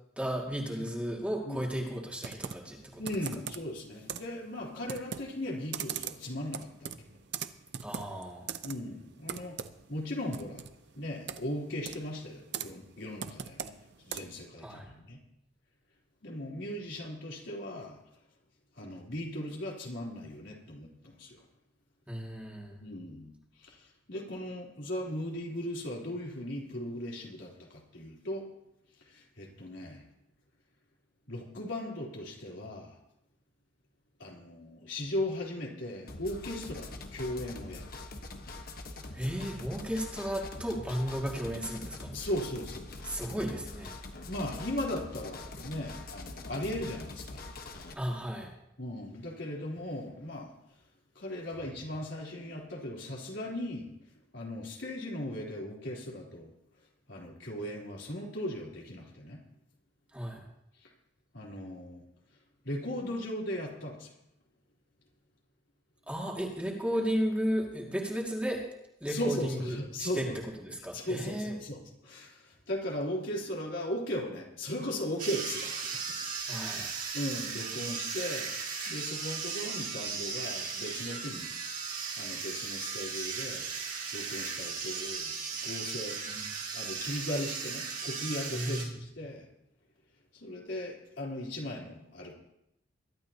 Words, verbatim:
たビートルズを超えていこうとした人たちってことですか？うん、そうですね。で、まあ彼ら的にはビートルズはつまんなかったわけ。ああ、うん、あのもちろんほらね、大受けしてましたよ、世の中で全世界的にね、はい、でもミュージシャンとしてはあのビートルズがつまんないよねと思ったんですよ。うーん、うん、でこのザ・ムーディー・ブルースはどういうふうにプログレッシブだったかっていうと、えっとねロックバンドとしてはあの史上初めてオーケストラと共演をやる。えー、オーケストラとバンドが共演するんですか？そうそうそう。すごいですね。まあ今だったらね、ありえるじゃないですか。あ、はい。うん、だけれども、まあ彼らが一番最初にやったけど、さすがにあのステージの上でオーケストラとあの共演はその当時はできなくてね。はい。あのレコード上でやったんですよ。ああ、え、レコーディング別々でレコーディングしてってことですか？そうそうそうそう。だからオーケストラがオケをね、それこそオケですよ。はい。うん、録音して、でそこのところにバンドが別の日にあの別のスタジオで録音した音を合成、あの切り貼りしてね、コピー&ペーストして、それであのいちまいのある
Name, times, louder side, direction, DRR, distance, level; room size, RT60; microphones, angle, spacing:
voice 1, 0.2-3.0 7.8-8.5 14.6-14.9 22.1-22.8 39.1-42.1 43.0-43.9 48.0-48.5 60.1-60.4 66.1-68.7 69.0-70.3 70.6-71.6 76.5-76.9 86.3-86.5 88.5-88.9, equal, 5° right, -2 dB, 2.3 m, -34 dB
Computer keyboard, 2.2-14.5, right 7 dB, 65° right, 0.6 m, -42 dB
voice 2, 3.0-7.0 8.6-9.6 9.9-10.6 10.9-13.7 14.0-15.2 16.2-18.0 18.8-21.4 22.8-23.3 23.6-28.5 29.0-30.0 31.3-33.0 34.2-37.9 42.1-43.3 44.2-47.5 48.8-50.5 51.2-53.9 54.3-56.5 57.1-59.4 60.8-60.9 61.3-62.0 62.6-64.1 69.1-70.4 70.9-71.8 72.0-76.2 77.1-78.5 78.9-81.5 82.2-83.7 84.1-85.4 85.6-86.2 86.7-89.5 90.3-92.3, left 1 dB, 75° left, -3 dB, 3.7 m, -37 dB
sound 1, 36.1-48.0, left 2 dB, 55° left, 1.3 m, -44 dB
sound 2, 75.2-88.8, right 5 dB, 45° right, 2.4 m, -37 dB
22.5 x 12.5 x 2.9 m, 0.83 s
head